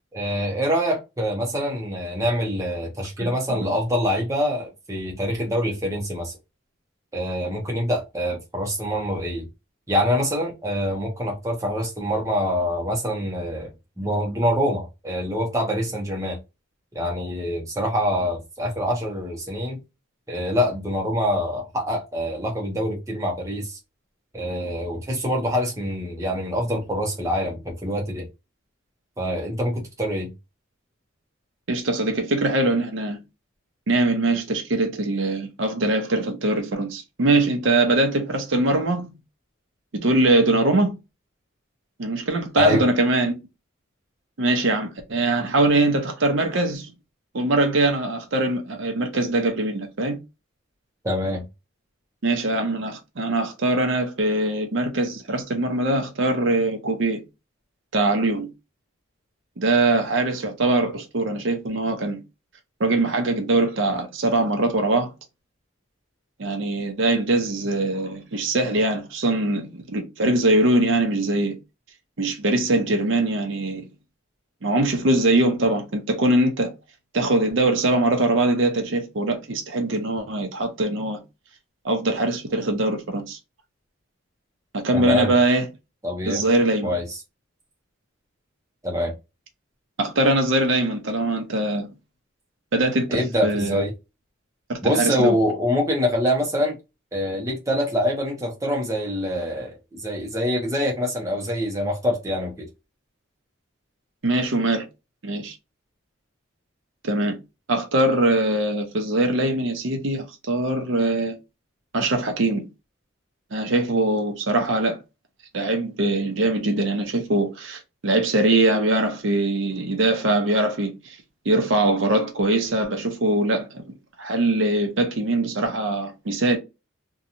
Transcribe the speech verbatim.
آه، ايه رأيك آه، مثلا آه، نعمل آه، تشكيلة مثلا لأفضل لعيبة في تاريخ الدوري الفرنسي مثلا. آه، ممكن نبدأ آه، في حراسة المرمى بإيه؟ يعني أنا مثلا آه، ممكن أختار في حراسة المرمى مثلا آه، دوناروما آه، اللي هو بتاع باريس سان جيرمان. يعني بصراحة في آخر عشر سنين آه، لا دوناروما حقق آه، لقب الدوري كتير مع باريس. آه، وتحسه برضه حارس من يعني من أفضل الحراس في العالم كان في الوقت ده. فأنت ممكن تختار إيه؟ قشطة يا صديقي، الفكرة حلوة إن إحنا نعمل ماشي تشكيلة ال- أفضل لاعب في تاريخ الدوري الفرنسي. ماشي، أنت بدأت بحراسة المرمى بتقول دوناروما. يعني المشكلة أنا كنت هاخده أنا أيوه. كمان. ماشي يا عم، آه، هنحاول إيه، أنت تختار مركز والمرة الجاية أنا أختار الم- المركز ده قبل منك، فاهم؟ تمام. ماشي يا عم، أنا أخ- أنا هختار أنا في مركز حراسة المرمى ده هختار آه، كوبي بتاع ليون. ده حارس يعتبر أسطورة، أنا شايف إن هو كان راجل محقق الدوري بتاع سبع مرات ورا بعض. يعني ده إنجاز آه، مش سهل، يعني خصوصا فريق زي لون، يعني مش زي مش باريس سان جيرمان يعني. ما معهمش فلوس زيهم طبعا. انت كون ان انت تاخد الدوري سبع مرات ورا بعض، ده انت شايفه لا يستحق ان هو يتحط ان هو افضل حارس في تاريخ الدوري الفرنسي. هكمل انا تمام. بقى ايه؟ طبيعي. الظهير الايمن. كويس. تمام. اختار انا الظهير الايمن طالما انت بدات انت ابدأ في في ازاي. اخترت بص الحارس الاول. و- وممكن نخليها مثلا آه، ليك ثلاث لعيبة اللي انت تختارهم زي ال زي زي زيك مثلا او زي زي ما اخترت يعني وكده. ماشي وماله. ماشي تمام. اختار آه، في الظهير الايمن يا سيدي، اختار آه، اشرف حكيمي. انا شايفه بصراحه لا، لعيب جامد جدا. يعني انا شايفه لعيب سريع، بيعرف يدافع، بيعرف يرفع اوفرات كويسه. بشوفه لا، حل باك يمين بصراحه مثالي.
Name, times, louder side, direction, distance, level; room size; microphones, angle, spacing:
voice 1, 0.1-6.3 7.1-9.5 9.9-13.7 14.0-16.4 16.9-19.8 20.3-23.7 24.3-28.3 29.2-30.3 42.6-42.8 51.0-51.4 84.9-85.3 86.0-86.4 86.8-87.1 88.8-89.1 93.1-93.9 94.8-96.8 97.1-102.7, equal, 15° right, 0.7 m, -25 dB
voice 2, 3.2-3.7 31.7-33.2 33.9-39.1 39.9-41.0 42.0-43.4 44.4-46.9 47.3-50.2 52.2-57.2 57.9-58.5 59.6-62.2 62.8-65.1 66.4-71.6 72.2-73.9 74.6-76.7 77.1-81.2 81.8-83.4 84.7-85.7 86.2-86.9 90.0-91.9 92.7-93.8 94.7-95.4 104.2-104.8 105.2-105.5 107.0-107.3 107.7-111.4 111.9-112.6 113.5-115.0 115.5-121.2 121.4-123.8 124.2-126.6, right 2 dB, 70° right, 0.7 m, -22 dB
2.8 x 2.2 x 2.6 m
head